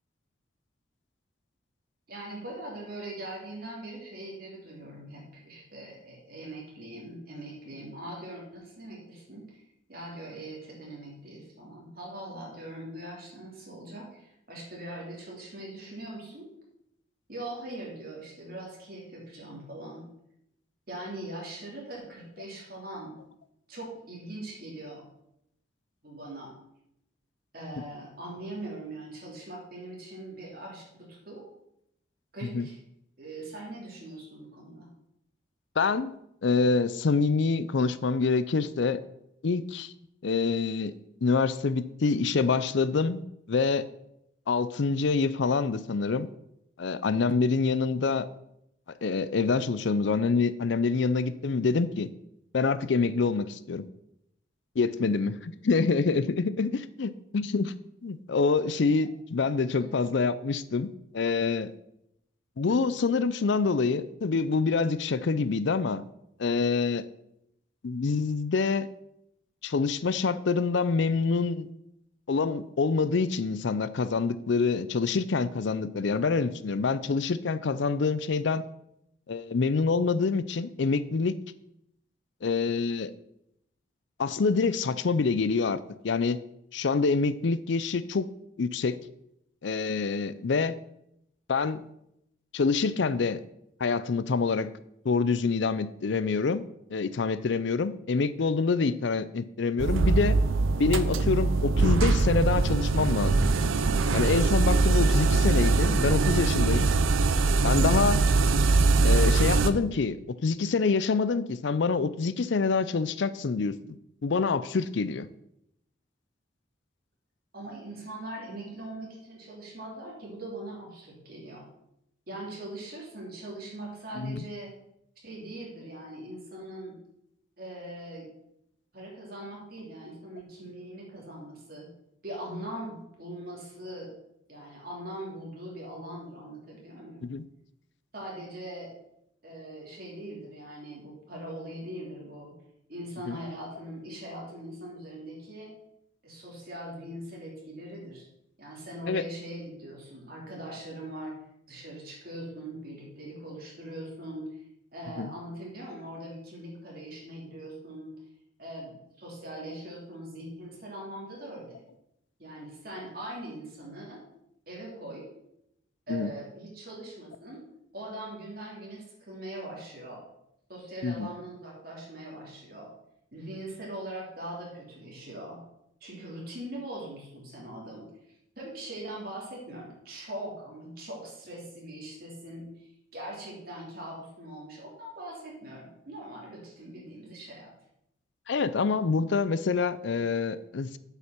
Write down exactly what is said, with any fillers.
Yani bayağıdır böyle geldiğinden beri şeyleri duyuyorum hep işte e- emekliyim, emekliyim. Aa diyorum nasıl emeklisin? Ya diyor E Y T'den emekliyiz falan. Allah Allah diyorum bu yaşta nasıl olacak? Başka bir yerde çalışmayı düşünüyor musun? Yo hayır diyor işte biraz keyif yapacağım falan. Yani yaşları da kırk beş falan. Çok ilginç geliyor bu bana. Ee, Anlayamıyorum yani çalışmak benim için bir aşk tutku. Hı Garip. hı. Ee, sen ne düşünüyorsun bu konuda? Ben e, samimi konuşmam gerekirse ilk e, üniversite bitti, işe başladım ve altıncı ayı falandı sanırım. E, annemlerin yanında e, evden çalışıyordum o zaman. Annem- annemlerin yanına gittim ve dedim ki ben artık emekli olmak istiyorum. Yetmedi mi? O şeyi ben de çok fazla yapmıştım. E, Bu sanırım şundan dolayı, tabii bu birazcık şaka gibiydi ama e, bizde çalışma şartlarından memnun olan olmadığı için insanlar kazandıkları, çalışırken kazandıkları, yani ben öyle düşünüyorum. Ben çalışırken kazandığım şeyden e, memnun olmadığım için emeklilik e, aslında direkt saçma bile geliyor artık. Yani şu anda emeklilik yaşı çok yüksek E, ve ben çalışırken de hayatımı tam olarak doğru düzgün idam ettiremiyorum. E, itham ettiremiyorum. Emekli olduğumda da itham ettiremiyorum. Bir de benim atıyorum otuz beş sene daha çalışmam lazım. Yani en son baktığımda otuz iki seneydi. Ben otuz yaşındayım. Ben daha e, şey yapmadım ki. otuz iki sene yaşamadım ki. Sen bana otuz iki sene daha çalışacaksın diyorsun. Bu bana absürt geliyor. Ama insanlar emekli olmak için çalışmazlar ki bu da bana absürt geliyor. Yani çalışırsın, çalışmak Hı hı. sadece şey değildir yani insanın eee, para kazanmak değil yani insanın kimliğini kazanması, bir anlam bulması yani anlam bulduğu bir alandır anlatabiliyor Hı muyum? hı. Sadece e, şey değildir yani bu para olayı değildir bu. Hı İnsan hı. hayatının, iş hayatının insan üzerindeki e, sosyal, zihinsel etkileridir. Yani sen oraya Evet. şeye gidiyorsun, arkadaşların var, dışarı çıkıyorsun, birliktelik oluşturuyorsun. E, Hı hı. Anlatabiliyor muyum? Orada bir kimlik arayışına giriyorsun, e, sosyalleşiyorsun, zihinsel anlamda da öyle. Yani sen aynı insanı eve koy, Hı hı. ee, hiç çalışmasın. O adam günden güne sıkılmaya başlıyor. Hı Sosyal hı. alandan uzaklaşmaya başlıyor. Zihinsel olarak daha da kötüleşiyor. Çünkü rutinini bozmuşsun sen o adamın. Tabii ki şeyden bahsetmiyorum. Çok ama çok stresli bir iştesin. Gerçekten kabusun olmuş. Ondan bahsetmiyorum. Normal rutin bildiğimiz iş hayatı. Evet ama burada mesela e,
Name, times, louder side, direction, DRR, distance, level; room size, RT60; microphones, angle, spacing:
voice 1, 2.1-9.6 9.9-16.5 17.3-20.1 20.9-23.1 23.7-25.0 26.0-26.6 27.5-31.5 32.3-32.8 33.2-34.9 59.8-59.9 117.5-121.6 122.3-124.7 125.2-127.0 127.6-128.3 128.9-131.9 132.2-134.1 134.5-137.3 138.1-138.9 139.4-142.5 142.9-145.7 146.2-148.3 148.6-151.3 151.7-154.5 154.9-158.1 158.6-161.8 162.4-164.2 164.7-165.3 166.1-167.6 167.9-170.2 170.7-172.9 173.3-175.6 176.0-178.1 178.6-187.7, right 1 dB, 50° right, -3 dB, 2.9 m, -41 dB
voice 2, 35.8-36.1 36.4-39.0 39.4-39.9 40.2-40.9 41.2-43.2 43.5-43.8 44.5-46.3 46.8-48.3 49.0-52.1 52.5-53.8 54.8-57.7 58.0-60.9 61.1-61.7 62.6-66.0 66.4-67.0 67.8-68.9 69.6-71.7 72.3-78.6 79.3-81.4 82.4-83.1 84.2-86.4 86.7-88.3 88.6-89.0 89.6-90.8 91.5-91.8 92.5-93.4 93.8-94.7 95.0-96.6 96.9-100.4 100.8-103.5 104.1-106.9 107.6-108.2 109.0-115.3 124.2-124.4 137.2-137.4 143.3-143.4 149.1-149.2 155.2-155.3 166.1-166.3 171.0-171.3 188.5-191.0, left 4 dB, 65° left, 15 dB, 0.5 m, -26 dB
sound 1, 99.8-109.7, right 3 dB, 85° right, 0.6 m, -22 dB
7.9 x 5.8 x 5.9 m, 0.79 s
head